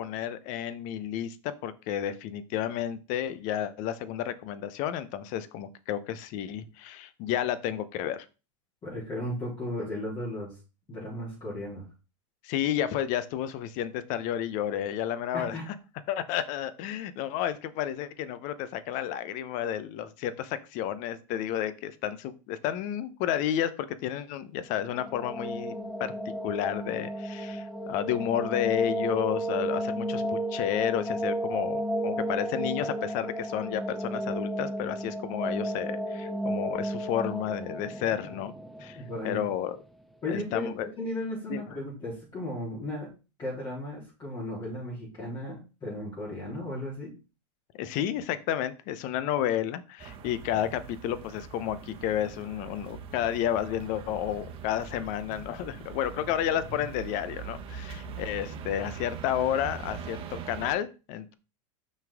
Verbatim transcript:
poner en mi lista porque definitivamente ya es la segunda recomendación, entonces como que creo que sí, ya la tengo que ver. Para dejar un poco de lado los dramas coreanos. Sí, ya fue, ya estuvo suficiente estar llore y llore, ya la mera verdad. No, es que parece que no, pero te saca la lágrima de los, ciertas acciones, te digo, de que están, su- están curadillas porque tienen, un- ya sabes, una forma muy particular de, ah, de humor de ellos, ah, hacer muchos pucheros y hacer como, como que parecen niños a pesar de que son ya personas adultas, pero así es como ellos se, como es su forma de, de ser, ¿no? Vaya. Pero Oye, está, pero eh, tenía una una dime. pregunta. ¿Es como una K-drama? ¿Es como novela mexicana, pero en coreano o algo así? Eh, Sí, exactamente, es una novela y cada capítulo pues es como aquí que ves un, un- cada día vas viendo o cada semana, ¿no? Bueno, creo que ahora ya las ponen de diario, ¿no? Este, a cierta hora, a cierto canal,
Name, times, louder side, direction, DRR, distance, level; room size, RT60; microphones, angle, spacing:
voice 1, 0.0-8.2 12.4-15.6 16.1-38.5 38.8-39.8 40.3-40.9 41.5-41.6 47.8-61.3, left 10 dB, 50° left, 14 dB, 0.8 m, -31 dB
voice 2, 8.8-10.6 10.9-11.9 15.3-15.6 38.9-39.4 40.2-43.1 43.4-47.1, left 1 dB, 25° left, -7 dB, 3.3 m, -35 dB
sound 1, 24.8-39.7, right 1 dB, ahead, 0.6 m, -33 dB
sound 2, 50.0-60.7, right 6 dB, 35° right, 1.4 m, -42 dB
6.0 x 5.6 x 3.6 m, 0.31 s
hypercardioid pair, 120°, 17 cm